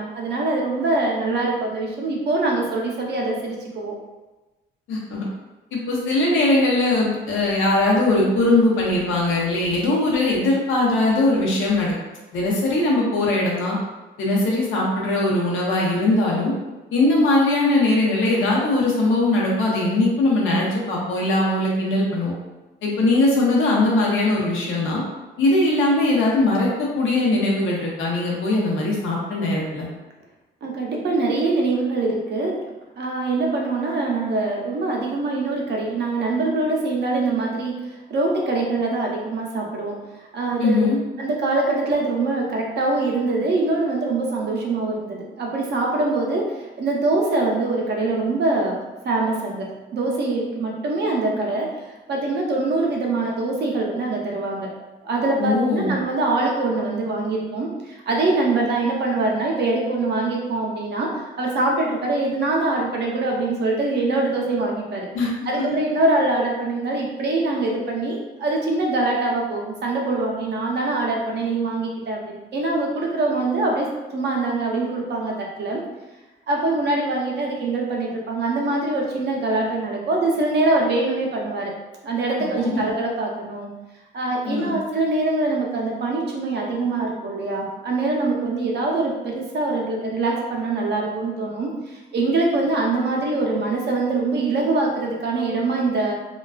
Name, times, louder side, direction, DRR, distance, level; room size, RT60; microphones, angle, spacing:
voice 1, 0.0-4.0 30.6-32.6 33.0-37.8 38.1-39.9 40.3-40.8 41.2-46.4 46.8-48.8 49.0-51.7 52.1-54.7 55.0-65.1 65.5-75.8 76.5-81.7 82.0-83.7 84.1-96.1, right 2 dB, 55° right, -1 dB, 0.6 m, -23 dB
voice 2, 4.9-5.2 5.7-11.9 12.3-13.8 14.2-16.5 16.9-22.3 22.8-25.0 25.4-29.9 40.6-41.0 55.4-55.9 65.1-65.7 82.6-82.8 84.4-84.8, left 2 dB, 85° left, -3 dB, 0.7 m, -20 dB
2.3 x 2.3 x 2.3 m, 1.1 s
cardioid pair, 90°, 20 cm